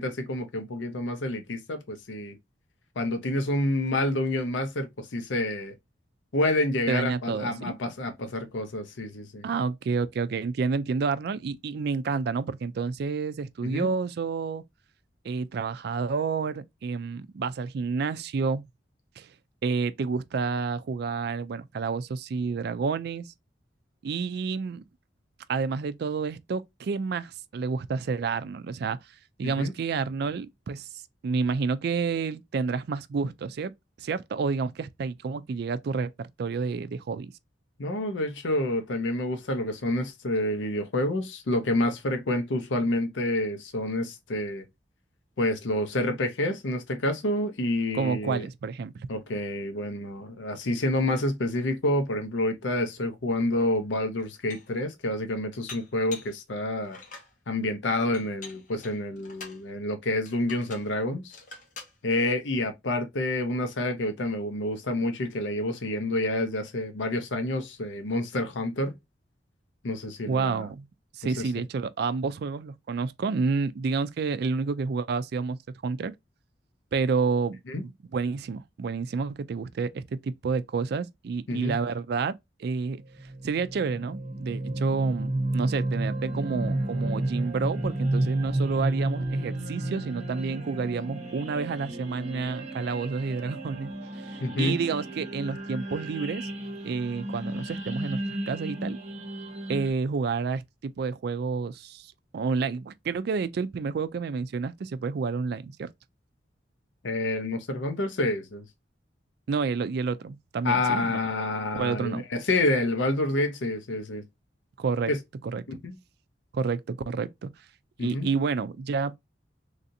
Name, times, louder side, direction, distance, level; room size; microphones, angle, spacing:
voice 1, 0.0-2.4 3.0-5.7 6.3-9.5 13.6-13.9 29.4-29.7 37.8-44.7 45.4-48.5 49.1-57.0 57.5-61.4 62.0-69.0 69.8-70.7 71.2-71.5 77.7-77.8 81.5-81.8 94.4-94.8 107.0-108.6 110.6-114.2 115.1-115.2 115.7-115.9 118.0-118.3, left 1 dB, 90° left, 0.7 m, -28 dB
voice 2, 6.9-7.7 9.4-14.6 15.2-18.6 19.2-19.3 19.6-23.3 24.0-24.8 25.5-29.0 29.4-30.9 31.2-33.7 34.0-37.3 47.9-48.9 70.3-70.9 71.2-75.6 75.8-76.1 76.9-82.3 82.6-83.0 83.4-93.9 94.6-96.5 96.8-99.0 99.7-102.1 102.3-105.9 109.5-111.2 111.7-112.2 114.8-115.1 115.4-115.6 116.5-117.5 118.0-119.2, right 5 dB, 60° right, 0.3 m, -29 dB
Dishes pots and pans, 53.6-53.7 54.2-54.8 55.7-56.4 56.8-57.3 58.1-59.6 60.3-60.9 61.3-62.0, left 4 dB, 45° left, 1.0 m, -45 dB
sound 1, 83.2-99.9, right 1 dB, 40° right, 0.9 m, -32 dB
3.2 x 2.7 x 2.5 m
head